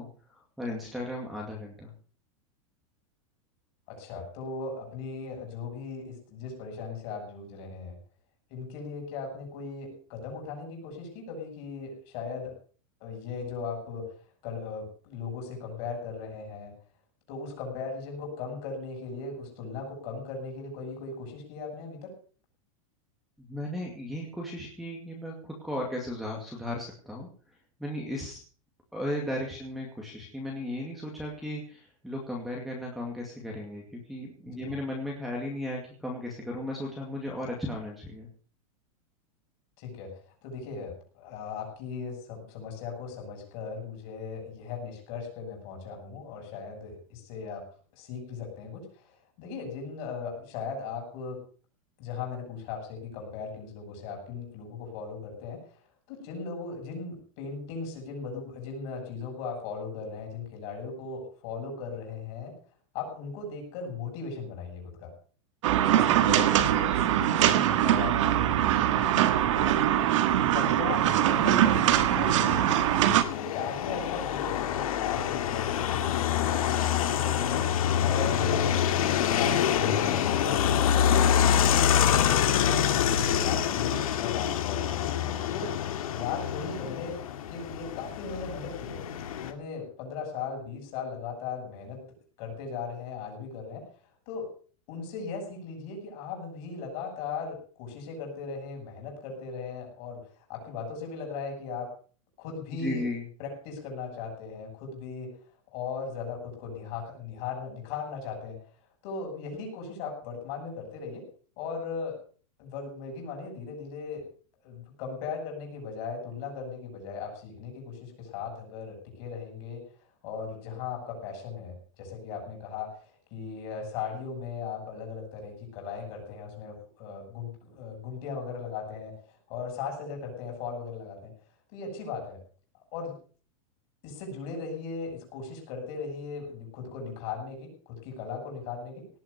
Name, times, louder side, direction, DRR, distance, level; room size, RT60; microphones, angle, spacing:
voice 1, 0.0-1.9 23.4-27.5 27.8-28.4 28.9-38.3 102.7-103.3, left 1 dB, ahead, -1 dB, 2.3 m, -36 dB
voice 2, 3.9-8.0 8.5-12.5 13.0-14.1 14.4-16.7 17.3-22.1 34.6-34.7 39.8-47.7 47.9-51.4 52.0-55.8 56.1-62.5 62.9-65.1 65.7-70.1 70.5-72.8 73.2-77.7 78.0-78.7 79.1-81.0 81.5-85.8 86.1-87.2 87.5-89.0 89.4-92.0 92.4-93.9 94.3-94.5 94.9-100.2 100.5-101.9 102.4-103.1 103.4-105.4 105.7-108.6 109.0-111.3 111.6-112.2 112.6-114.3 114.6-119.8 120.2-129.1 129.5-131.3 131.7-132.4 132.9-133.2 134.0-139.1, left 5 dB, 40° left, 2 dB, 7.5 m, -38 dB
sound 1, 65.6-73.2, right 11 dB, 60° right, 1.7 m, -23 dB
sound 2, 71.1-89.5, left 9 dB, 80° left, 2.3 m, -26 dB
18.5 x 7.9 x 6.9 m, 0.42 s
supercardioid pair, 170°, 18 cm